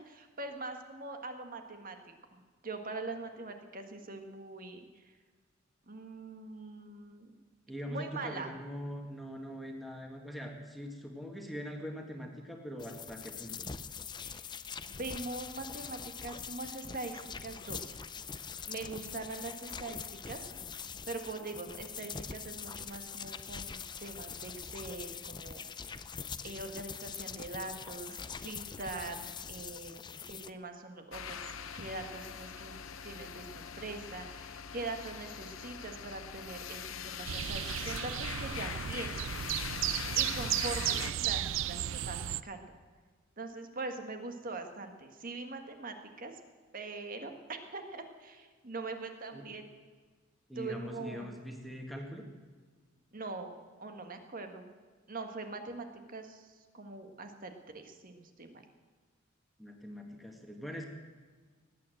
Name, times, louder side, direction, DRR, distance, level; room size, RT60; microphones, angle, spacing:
voice 1, 0.0-2.0 2.6-5.0 5.9-7.3 7.9-8.5 14.1-14.5 14.9-18.0 18.7-20.5 21.1-26.1 26.4-31.4 31.7-39.2 40.2-42.6 43.4-46.3 46.7-49.6 50.6-51.3 53.1-53.5 53.8-54.7 55.1-56.5 56.7-58.6, right 3 dB, 45° right, 6 dB, 1.6 m, -42 dB
voice 2, 7.7-13.7 40.7-41.0 49.3-49.5 50.5-52.3 59.6-60.9, equal, ahead, 1 dB, 1.8 m, -42 dB
sound 1, 12.8-30.5, left 6 dB, 20° left, 0.5 m, -43 dB
sound 2, 31.1-41.1, left 7 dB, 85° left, 0.9 m, -42 dB
sound 3, 37.2-42.4, right 11 dB, 70° right, 0.4 m, -34 dB
18.5 x 9.1 x 7.7 m, 1.5 s
head